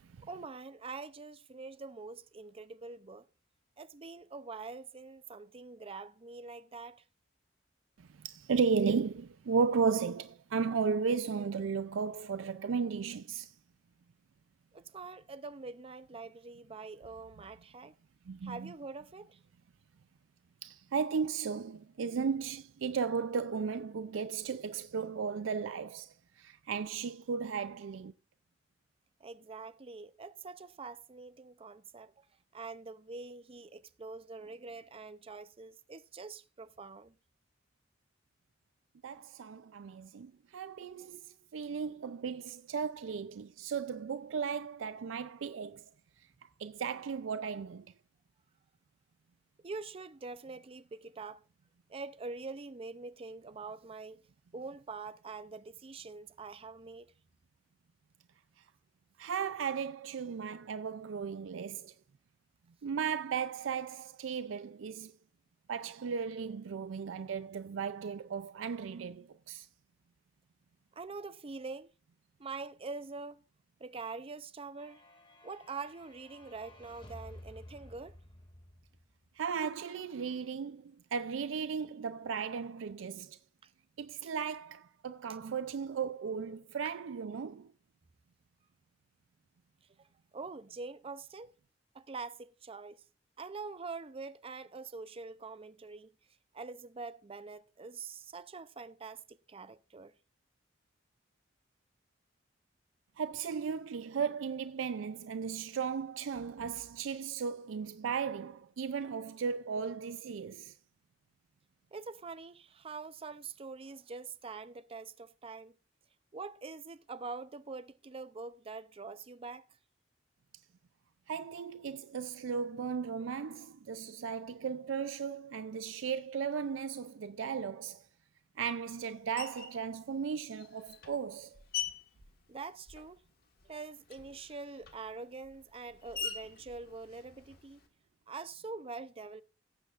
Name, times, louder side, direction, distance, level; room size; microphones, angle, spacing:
voice 1, 0.2-3.3 3.8-7.0 14.7-17.9 18.4-19.4 29.2-32.3 32.5-37.2 49.6-51.4 51.9-54.2 54.5-57.1 71.0-71.9 72.4-73.4 73.8-75.0 75.4-78.1 83.6-83.7 86.8-86.9 90.3-91.5 91.9-93.0 93.4-96.1 96.5-100.1 111.9-115.7 116.3-119.7 132.5-133.2 133.6-137.8 138.3-139.4, right 4 dB, 30° right, 0.5 m, -45 dB
voice 2, 8.0-13.5 18.3-18.7 20.6-28.1 39.0-45.8 46.6-47.9 59.2-61.9 62.8-65.1 65.7-69.7 79.4-83.4 84.0-87.7 103.2-110.8 121.3-128.0 128.6-131.6, right 6 dB, 90° right, 0.4 m, -35 dB
sound 1, 74.8-79.4, left 1 dB, 25° left, 2.3 m, -53 dB
Screech, 129.4-129.8 130.6-133.3 133.6-137.9, left 7 dB, 55° left, 1.4 m, -43 dB
17.5 x 8.3 x 2.5 m
head